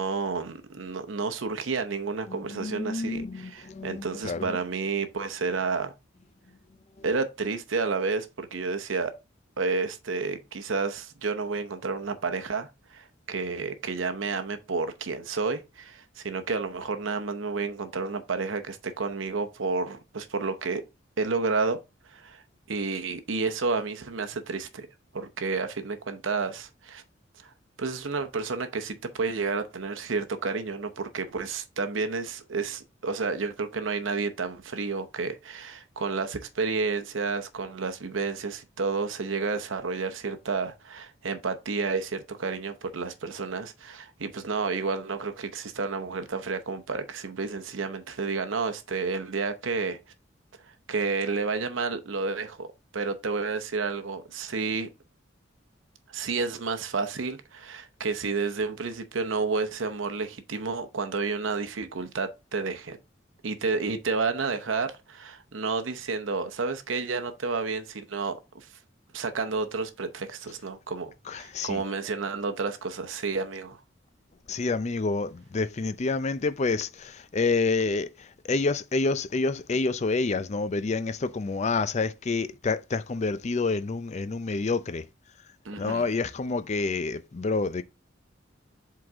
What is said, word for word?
no, no, no surgía ninguna conversación así. Entonces Claro. para mí pues era, era triste a la vez porque yo decía, este, quizás yo no voy a encontrar una pareja que, que ya me ame por quien soy, sino que a lo mejor nada más me voy a encontrar una pareja que esté conmigo por, pues por lo que he logrado. Y, y eso a mí se me hace triste, porque a fin de cuentas, pues es una persona que sí te puede llegar a tener cierto cariño, ¿no? Porque pues también es, es, o sea, yo creo que no hay nadie tan frío que con las experiencias, con las vivencias y todo, se llega a desarrollar cierta empatía y cierto cariño por las personas. Y pues no, igual no creo que exista una mujer tan fría como para que simple y sencillamente te diga, no, este, el día que que le vaya mal, lo dejo, pero te voy a decir algo, sí, sí es más fácil que si desde un principio no hubo ese amor legítimo, cuando hay una dificultad te dejen. Y te, y te van a dejar no diciendo, ¿sabes qué? Ya no te va bien, sino f- sacando otros pretextos, ¿no? Como, como Sí, mencionando otras cosas. Sí, amigo. sí, amigo, definitivamente, pues eh, ellos, ellos, ellos, ellos o ellas, ¿no? Verían esto como, ah, sabes que te, ha- te has convertido en un, en un mediocre, ¿no? Ujú. Y es como que, bro, ¿de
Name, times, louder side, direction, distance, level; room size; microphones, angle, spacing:
voice 1, 0.0-5.9 7.0-9.1 9.6-20.8 21.2-21.8 22.1-22.4 22.7-24.9 25.1-27.0 27.4-27.5 27.8-50.0 50.9-54.9 56.1-63.0 63.4-68.7 69.1-73.8 85.6-86.1, right 4 dB, 80° right, 0.7 m, -30 dB
voice 2, 2.5-4.5 71.3-71.8 74.5-85.1 85.8-87.8, left 3 dB, 35° left, 0.5 m, -28 dB
7.7 x 3.9 x 3.5 m
head